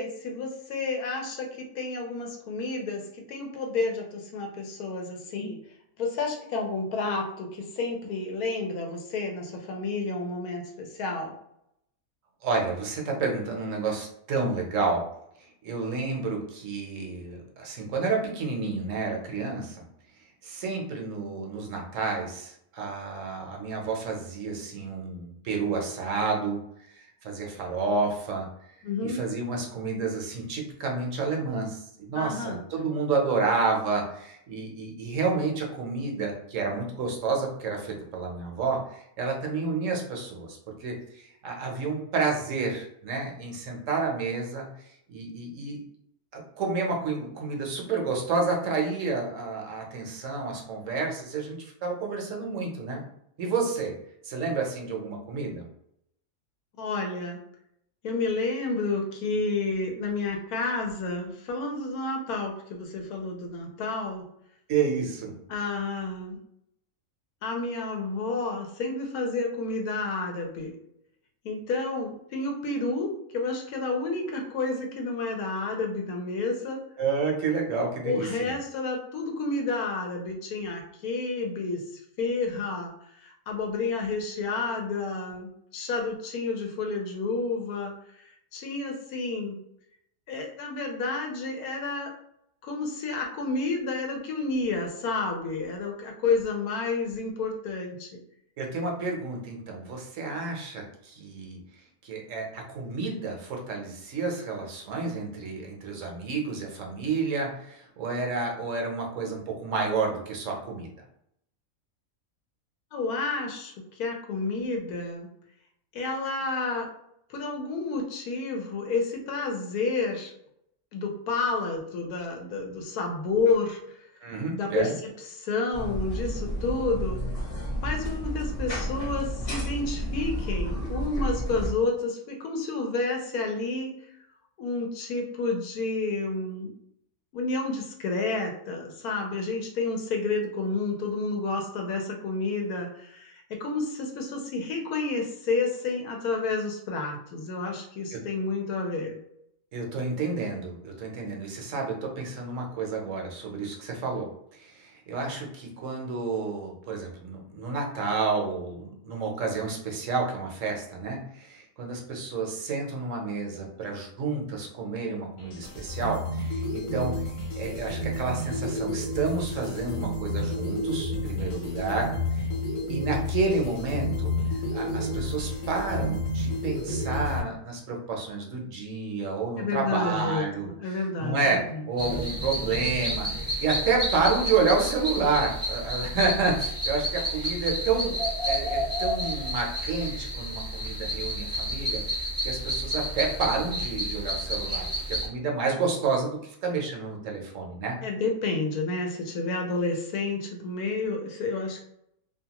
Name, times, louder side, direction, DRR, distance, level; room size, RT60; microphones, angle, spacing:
voice 1, 0.0-5.6 6.0-11.3 28.8-29.2 32.1-32.6 56.8-57.4 58.0-64.3 65.5-66.4 67.4-70.7 71.4-76.8 78.0-81.8 82.2-82.9 83.2-88.0 88.5-89.6 90.3-92.1 92.6-98.1 112.9-115.3 115.9-116.9 117.3-120.3 120.9-124.0 124.5-127.2 127.8-134.0 134.6-136.7 137.3-149.2 179.6-180.5 180.8-181.9 198.0-201.8, left 3 dB, 90° left, 2 dB, 1.2 m, -30 dB
voice 2, 12.4-15.0 15.6-19.8 20.4-26.6 26.9-28.5 29.0-44.7 45.1-45.8 46.3-53.0 53.4-53.9 54.2-55.6 64.7-65.4 77.0-78.5 98.6-101.6 102.0-110.9 124.2-124.9 148.1-148.2 149.7-167.1 167.5-172.4 172.9-174.3 174.7-181.6 181.9-188.2 188.5-198.0, right 4 dB, 65° right, 1 dB, 1.0 m, -30 dB
sound 1, 125.7-131.7, equal, 30° left, 0.7 m, -31 dB
sound 2, 165.4-177.4, left 1 dB, 60° left, 1.3 m, -30 dB
sound 3, 182.0-195.3, equal, 5° right, 0.4 m, -30 dB
2.8 x 2.3 x 2.8 m, 0.73 s
omnidirectional pair, 1.5 m